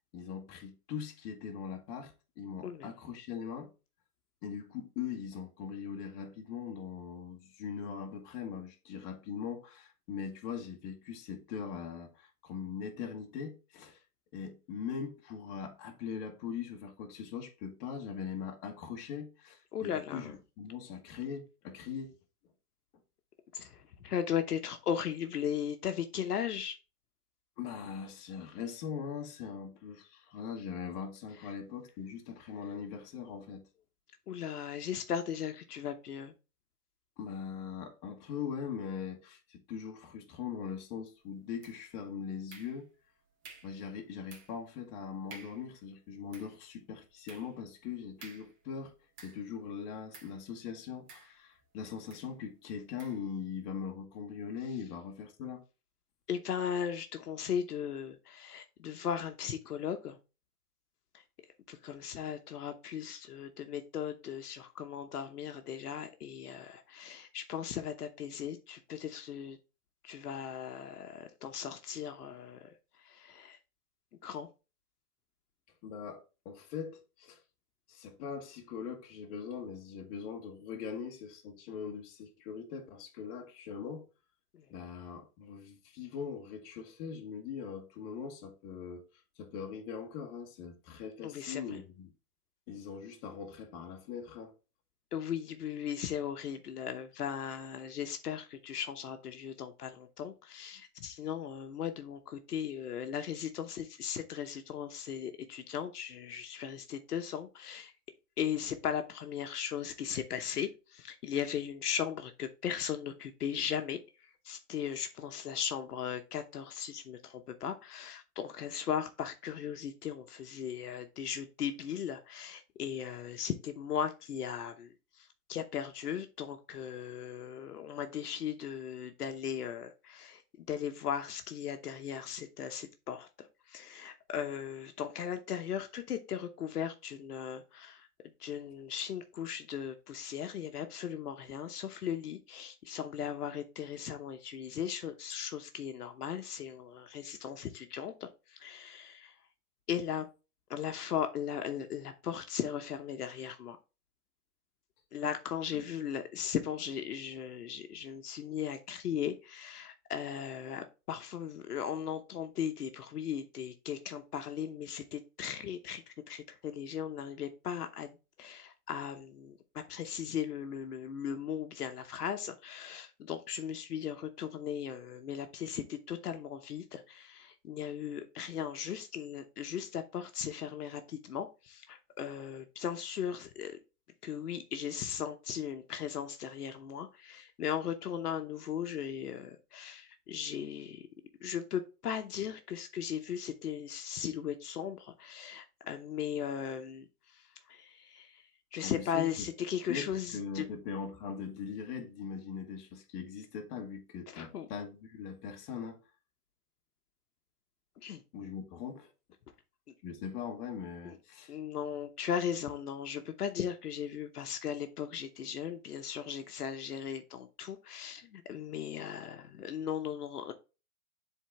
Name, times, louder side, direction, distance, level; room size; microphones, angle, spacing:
voice 1, 0.1-3.7 4.4-14.0 14.3-22.1 27.6-33.6 37.2-42.9 43.6-48.9 49.2-55.6 75.8-77.4 77.9-84.0 84.7-89.0 89.4-92.1 92.7-94.5 155.7-155.8 198.8-199.5 199.9-206.0 208.3-209.1 210.0-211.6, left 7 dB, 35° left, 1.5 m, -41 dB
voice 2, 19.7-20.3 23.5-26.8 31.4-31.5 34.3-36.3 56.3-60.2 61.1-61.2 61.7-69.6 70.0-73.6 74.2-74.5 84.5-84.8 91.2-91.8 95.1-107.9 108.4-130.4 130.7-138.1 138.4-149.3 149.9-150.3 150.7-153.8 155.1-183.8 184.2-191.1 191.4-198.4 198.7-200.7 204.3-204.7 208.0-208.2 211.0-211.2 211.5-220.5, left 8 dB, 75° left, 1.1 m, -37 dB
sound 1, 41.6-42.0 42.5-43.1 43.4-43.8 44.3-44.7 45.0-45.1 45.3-45.7 46.1-49.6 50.1-50.4 51.1-51.7 52.1-52.3 53.0-53.3, right 3 dB, 25° right, 1.7 m, -54 dB
7.4 x 3.9 x 3.4 m
hypercardioid pair, 140°, 46 cm